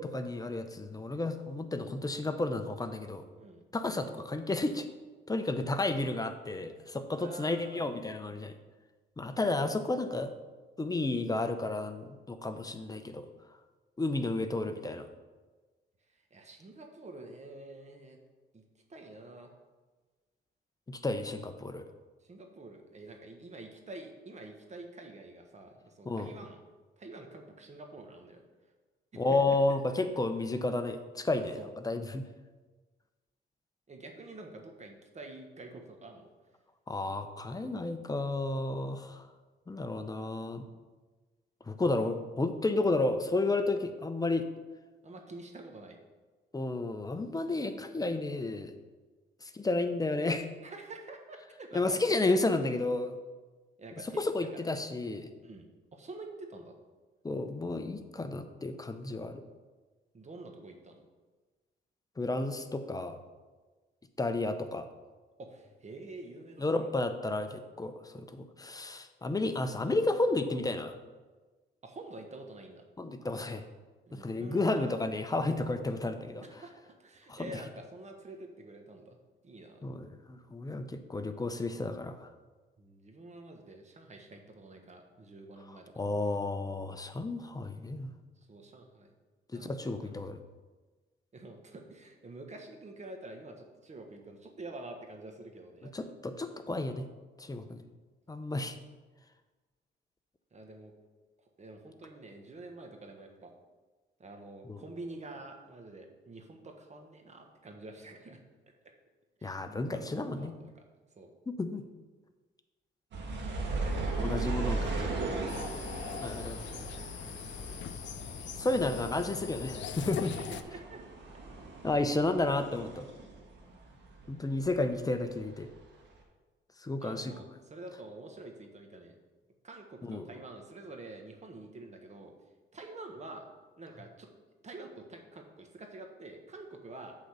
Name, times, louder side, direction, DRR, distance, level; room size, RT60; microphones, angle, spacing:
voice 1, 0.0-3.2 3.7-4.9 5.3-8.5 9.2-10.3 10.8-13.3 14.0-15.1 20.9-21.9 26.1-26.3 29.2-32.3 36.9-39.2 39.7-40.6 41.7-44.5 46.5-48.7 49.4-50.5 51.7-53.2 54.2-55.3 57.2-59.4 62.2-63.2 64.2-64.9 66.6-70.9 73.0-73.6 74.1-76.4 77.3-77.6 79.8-82.3 86.0-88.1 89.5-90.4 95.9-97.1 97.4-97.8 98.3-98.8 104.7-104.8 109.4-110.5 111.5-111.9 114.2-115.2 116.2-116.7 118.6-120.3 121.8-123.1 124.3-125.7 126.8-127.3 130.0-130.2, left 2 dB, 20° left, 8 dB, 0.7 m, -32 dB
voice 2, 7.2-7.9 16.1-18.2 18.5-18.6 18.9-19.5 22.3-26.6 27.0-28.4 29.1-29.8 31.5-31.7 33.9-36.3 45.0-46.0 50.6-52.2 53.8-54.5 55.4-55.7 55.9-56.8 60.1-61.0 65.4-66.9 71.8-72.8 74.1-75.0 76.4-79.2 79.4-79.8 82.8-86.1 88.4-89.1 89.5-89.7 90.0-90.1 91.3-96.1 100.5-100.9 101.6-103.5 104.2-108.4 109.4-110.8 111.1-111.3 115.9-117.8 118.7-119.1 120.3-121.0 127.0-129.2 129.6-132.3 132.7-133.4 133.8-134.3 134.6-137.2, right 2 dB, 35° right, 3 dB, 1.4 m, -48 dB
sound 1, 113.1-124.3 124.6-125.7 126.2-126.3, right 3 dB, 65° right, 1.6 m, -37 dB
sound 2, 115.5-120.6, left 10 dB, 70° left, 0.5 m, -41 dB
8.2 x 4.0 x 6.6 m, 1.3 s
cardioid pair, 90°, 20 cm